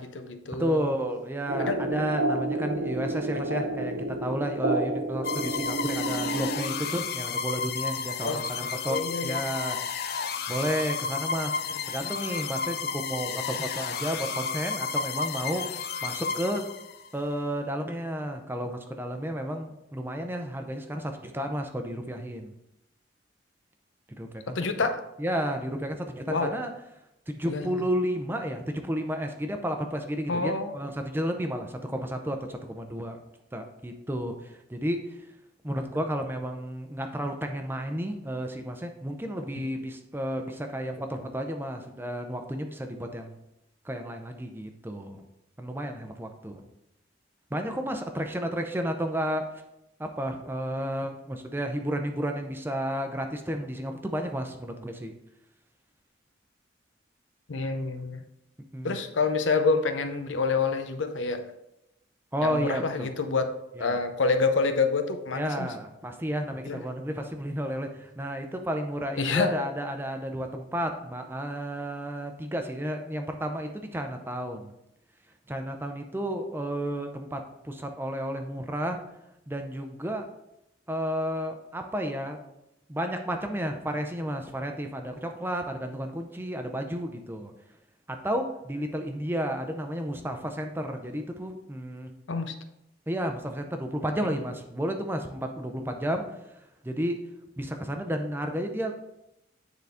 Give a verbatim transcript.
gitu-gitu. Tuh, ya ada, ada namanya kan U S S ya Mas ya, kayak kita tahu lah uh, unit waktu di Singapura yang ada bloknya itu tuh, yang ada bola dunia, biasa orang pada foto. Ya boleh ke sana Mas. Tergantung nih, Masnya cukup mau foto-foto aja buat konten atau memang mau masuk ke uh, dalamnya. Kalau masuk ke dalamnya memang lumayan ya, harganya sekarang satu jutaan Mas kalau dirupiahin. Dirupiahkan. Satu juta? Ya, dirupiahkan satu juta wow. Karena tujuh puluh lima ya, tujuh puluh lima S G D apa delapan puluh S G D gitu ya, oh. satu juta lebih malah, satu koma satu atau satu koma dua juta gitu. Jadi menurut gua kalau memang nggak terlalu pengen main nih uh, si Masnya, mungkin lebih bis, uh, bisa kayak foto-foto aja Mas, dan waktunya bisa dibuat yang ke yang lain lagi gitu. Kan lumayan hemat waktu. Banyak kok Mas attraction-attraction atau enggak apa uh, maksudnya hiburan-hiburan yang bisa gratis tuh di Singapura tuh banyak Mas menurut gue sih. Iya, iya, iya. Mm-hmm. Terus kalau misalnya gue pengen beli oleh-oleh juga kayak oh yang iya lah gitu buat ya. uh, kolega-kolega gue tuh kemana ya, sih? Pasti ya, namanya kita keluar negeri pasti beli oleh-oleh. Nah itu paling murah itu yeah. ada ada ada ada dua tempat, uh, tiga sih. Yang pertama itu di Chinatown. Chinatown itu uh, tempat pusat oleh-oleh murah dan juga uh, apa ya? Banyak macamnya, variasinya Mas, variatif. Ada coklat, ada gantungan kunci, ada baju gitu. Atau di Little India ada namanya Mustafa Center. Jadi itu tuh hmm, oh, iya Mustafa Center dua puluh empat jam lagi Mas. Boleh tuh Mas, dua puluh empat jam. Jadi bisa ke sana dan harganya dia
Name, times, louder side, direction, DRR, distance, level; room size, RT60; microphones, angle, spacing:
voice 1, 0.0-0.8 1.6-1.8 8.2-8.4 8.8-9.4 24.5-25.0 26.3-26.6 27.5-27.8 30.3-30.7 57.5-58.2 58.8-61.4 62.4-63.5 63.8-65.7 66.7-66.8 69.2-69.6 92.3-92.5 94.2-94.4, left 4 dB, 90° left, 8 dB, 0.7 m, -27 dB
voice 2, 0.6-9.8 10.5-11.6 11.9-15.7 16.0-16.7 17.1-22.5 24.2-24.6 25.2-26.7 27.3-33.2 33.5-35.2 35.6-43.4 43.8-45.2 45.6-46.6 47.5-49.5 50.0-55.1 58.7-59.0 62.3-63.1 63.8-64.0 65.3-74.7 75.5-79.0 79.5-80.3 80.9-82.4 82.9-87.5 88.1-92.1 93.1-96.3 96.8-97.3 97.6-98.9, equal, 10° right, 5 dB, 0.6 m, -32 dB
sound 1, 1.5-7.0, right 2 dB, 80° right, 0.8 m, -30 dB
sound 2, 5.2-17.1, left 6 dB, 55° left, 0.5 m, -32 dB
9.3 x 3.9 x 3.5 m, 0.85 s
head